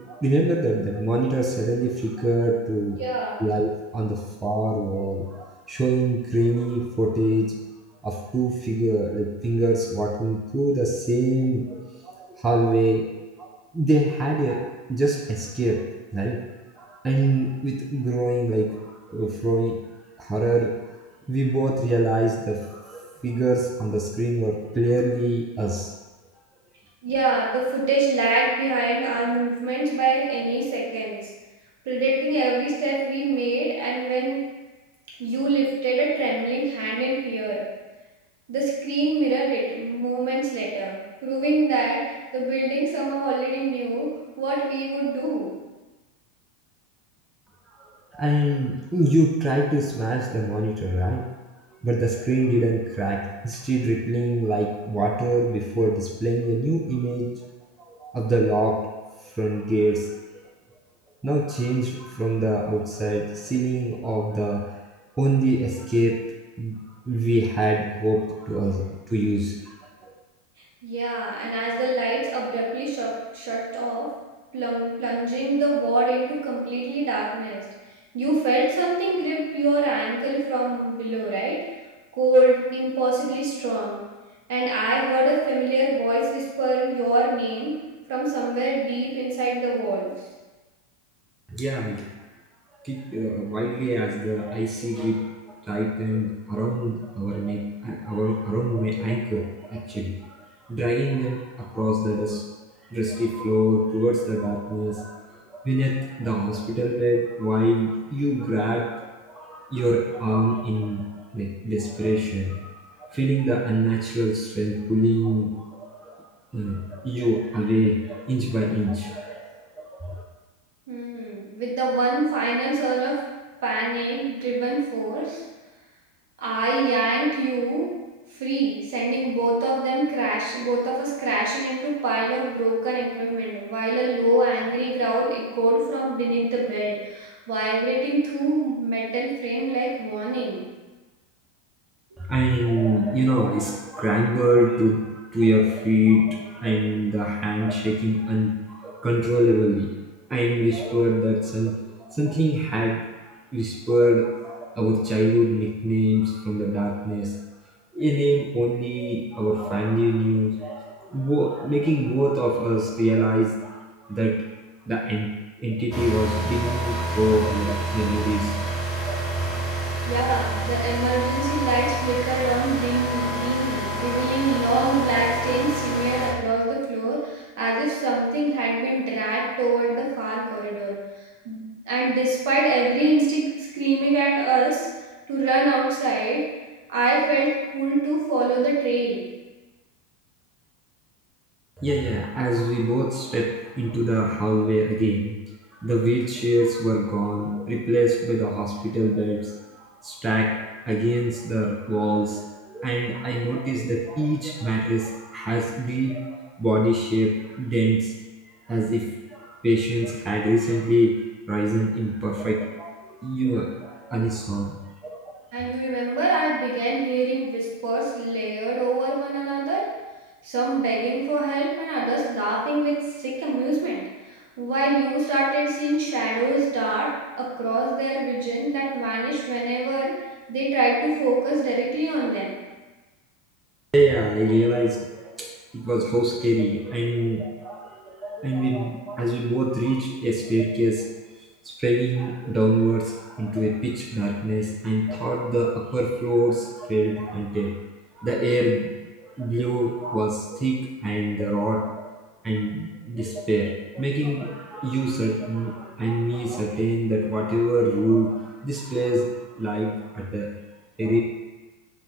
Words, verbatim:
Remember that that monitor suddenly flickered to Yeah. life on the far wall, showing grainy footage of two figure like fingers walking through the same hallway they had uh, just escaped, right? And with growing like uh, growing horror, we both realized the figures on the screen were clearly us. Yeah, the footage lagged behind our movements by any seconds, predicting every step we made. And when you lifted a trembling hand in fear, the screen mirrored it moments later, proving that the building somehow already knew what we would do. And you tried to smash the monitor, right? But the screen didn't crack, instead rippling like water before displaying a new image of the locked front gates, now changed from the outside ceiling of the only escape we had hoped to, uh, to use. Yeah, and as the lights abruptly shut, shut off, plung, plunging the ward into completely darkness, you felt something grip your ankle from below, right? Cold, impossibly strong. And I heard a familiar voice whisper your name from somewhere deep inside the walls. Yeah, kicked uh, wildly as the icy grip tightened around our neck and our, around my ankle, actually, dragging them across the dust, dusty floor towards the darkness beneath the hospital bed while you grabbed your arm in like, desperation, feeling the unnatural strength pulling uh, you away inch by inch. Hmm. With the one final surge of panic driven force, I yanked you free, sending both of them crash, both of us crashing into pile of broken equipment, while a low angry growl echoed from beneath the bed, vibrating through metal frame like warning. And you know, I scrambled to, to your feet and the hand shaking uncontrollably. I whispered that some, something had whispered our childhood nicknames from the darkness, a name only our family knew, bo- making both of us realize that the en- entity was digging for our memories. Yeah, the emergency lights flickered on green, revealing long black stains smeared across the floor as if something had been dragged toward the far corridor. And despite every instinct screaming at us to run outside, I felt pulled to follow the trail. Yeah, yeah. As we both stepped into the hallway again, the wheelchairs were gone, replaced by the hospital beds stacked against the walls, and I noticed that each mattress has deep body shaped dents as if patients had recently risen in perfect you know, unison. And you remember I began hearing whispers layered over one another, some begging for help and others laughing with sick amusement, while you started seeing shadows dart across their vision that vanished whenever they tried to focus directly on them. Yeah, I realized it was so scary, and and we, as we both reached a staircase spreading downwards into a pitch darkness and thought the upper floors felt haunted. The air blue was thick and the rot and despair, making you certain and me certain that whatever ruled this place lived at the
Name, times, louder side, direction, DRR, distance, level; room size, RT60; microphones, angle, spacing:
voice 1, 0.0-3.0 3.4-7.6 8.0-13.1 13.4-14.6 14.9-15.8 16.1-16.4 16.8-19.8 20.2-20.8 21.3-25.9 47.8-47.9 48.1-51.3 51.8-57.3 57.8-58.8 59.2-60.2 61.2-64.8 65.1-66.2 66.6-69.8 70.0-70.1 91.5-92.1 92.8-102.5 102.8-105.2 105.5-116.3 116.5-119.5 119.8-120.2 142.2-149.9 150.3-153.1 153.5-157.3 157.9-164.5 164.9-165.3 165.6-170.0 191.8-195.4 195.7-208.1 208.7-215.4 233.9-241.1 241.6-247.7 248.2-252.1 252.4-260.5 261.0-261.2, right 1 dB, 15° right, -1 dB, 0.4 m, -24 dB
voice 2, 3.0-3.5 27.0-31.3 31.8-34.4 35.2-37.6 38.5-45.5 70.8-74.1 74.5-77.6 78.1-81.6 82.2-84.0 84.5-87.8 88.1-90.1 106.5-106.6 120.9-123.2 123.6-125.4 126.4-127.9 128.3-140.6 170.0-181.0 181.4-184.9 185.3-186.5 186.9-189.2 215.5-219.9 220.4-230.2 230.5-232.5 250.0-250.2, right 2 dB, 65° right, -3 dB, 0.8 m, -24 dB
sound 1, 165.9-176.3, right 1 dB, 10° left, 0.9 m, -28 dB
2.6 x 2.2 x 3.2 m, 1.2 s
hypercardioid pair, 85°, 0 cm